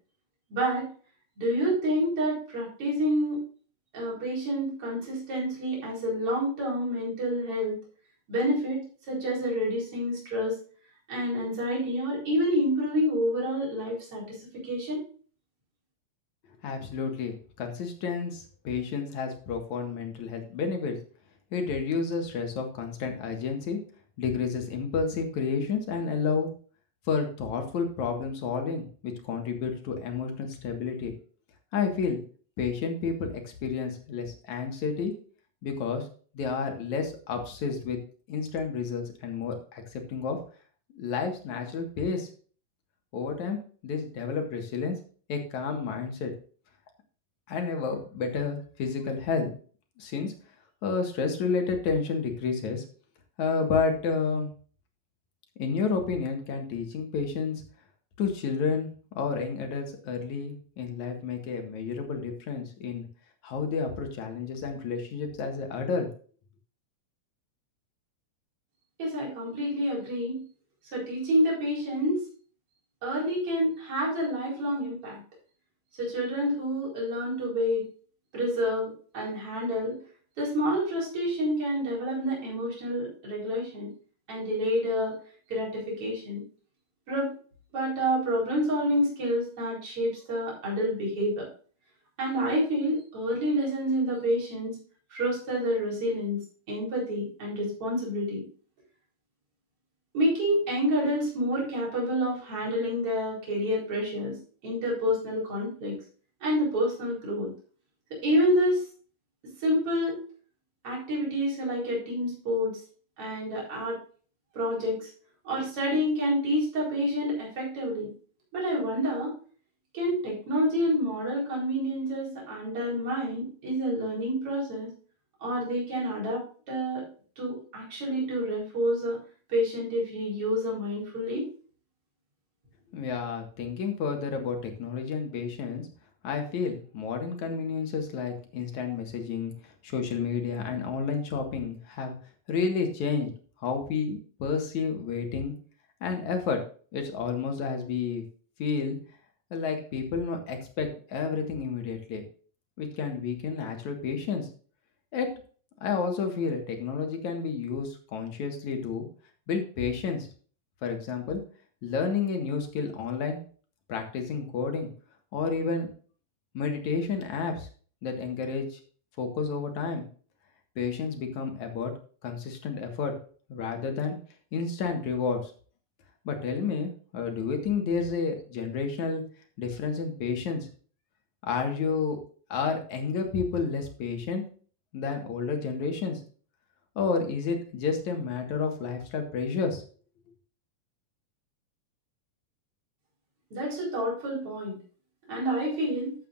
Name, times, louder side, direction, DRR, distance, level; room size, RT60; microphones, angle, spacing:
voice 1, 0.5-0.9 1.4-3.4 3.9-7.8 8.3-8.8 9.1-10.6 11.1-14.2 14.6-15.0 69.0-70.4 70.9-72.2 73.0-75.2 76.0-77.8 78.3-80.0 80.4-83.9 84.3-85.1 85.5-86.4 87.1-87.3 87.7-91.5 92.2-94.8 95.1-96.4 96.7-98.4 100.1-104.4 104.6-106.0 106.4-107.5 108.2-108.8 109.6-110.2 110.8-112.8 113.2-114.0 114.5-115.1 115.4-118.1 118.5-119.3 119.9-124.9 125.4-126.4 126.7-127.1 127.4-129.2 129.5-131.5 193.5-194.8 195.3-196.1, equal, 40° right, -4 dB, 5.3 m, -28 dB
voice 2, 16.6-21.0 21.5-23.8 24.2-26.5 27.1-31.1 31.7-32.2 32.6-35.1 35.6-36.1 36.3-38.0 38.3-40.4 40.9-42.3 43.1-45.0 45.3-46.3 47.5-49.6 50.0-50.3 50.8-52.8 53.4-54.5 55.6-57.6 58.2-58.9 59.2-63.1 63.4-66.1 132.9-135.9 136.2-142.1 142.5-143.3 143.6-145.5 146.0-146.6 146.9-148.2 148.6-149.0 149.5-152.2 152.8-154.5 155.1-155.3 155.8-159.1 159.5-160.3 160.8-161.4 161.8-163.4 163.9-164.9 165.3-165.9 166.5-167.7 168.0-168.8 169.2-170.1 170.8-171.9 172.2-173.2 173.5-174.2 174.5-175.5 176.2-179.2 179.6-180.7 181.4-182.2 182.5-184.4 184.9-186.2 187.0-189.8, left 5 dB, 60° left, 4 dB, 2.9 m, -30 dB
13.0 x 8.1 x 2.6 m, 0.41 s
omnidirectional pair, 4.1 m